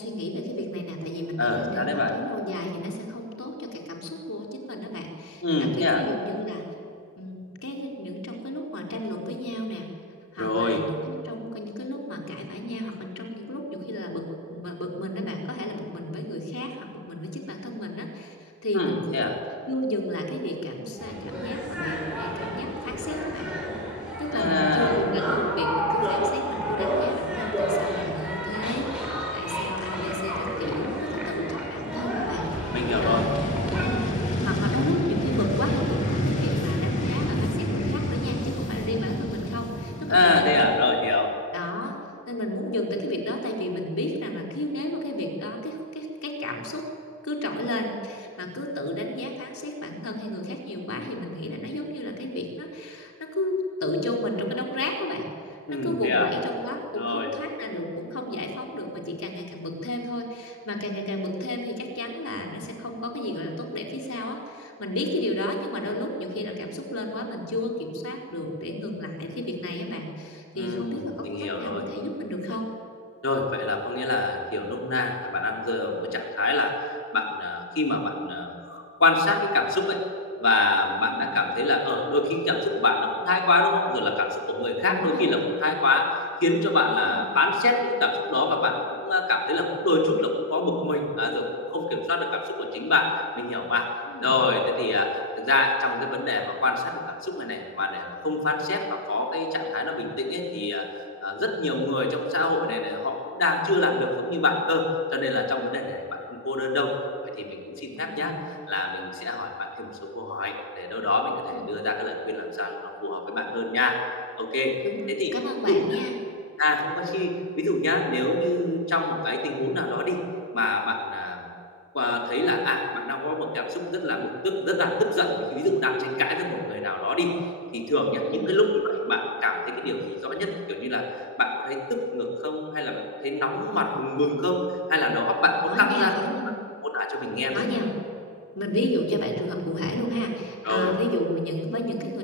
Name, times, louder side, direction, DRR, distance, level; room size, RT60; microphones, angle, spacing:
voice 1, 0.0-6.6 7.2-9.9 10.3-14.2 14.5-18.3 18.6-19.3 19.7-23.5 24.2-29.0 29.3-33.2 33.7-34.0 34.4-40.8 41.5-41.9 42.3-46.8 47.2-72.7 81.1-81.2 84.8-85.4 87.0-87.2 94.1-94.4 107.9-108.4 111.4-111.6 114.8-116.2 128.2-128.4 135.6-136.5 137.5-137.9 138.6-142.2, left 1 dB, 75° left, 1 dB, 4.6 m, -32 dB
voice 2, 1.4-2.1 5.4-6.0 10.4-10.8 18.7-19.3 24.3-25.0 32.7-33.2 40.1-41.3 55.7-56.3 56.9-57.3 70.5-71.8 73.2-76.7 77.1-80.0 80.4-86.1 86.4-93.9 94.2-100.9 101.2-106.9 107.2-114.0 114.4-114.7 115.1-115.3 115.7-115.8 116.6-120.2 120.5-121.4 121.9-127.3 127.7-131.1 131.4-136.3 136.8-137.7 140.6-140.9, left 2 dB, 60° left, 1 dB, 4.0 m, -25 dB
sound 1, 21.0-33.8, equal, 5° right, 6.6 m, -30 dB
Vehicle, 32.1-41.0, left 1 dB, 35° left, 3.2 m, -28 dB
25.5 x 20.5 x 9.1 m, 2.4 s
head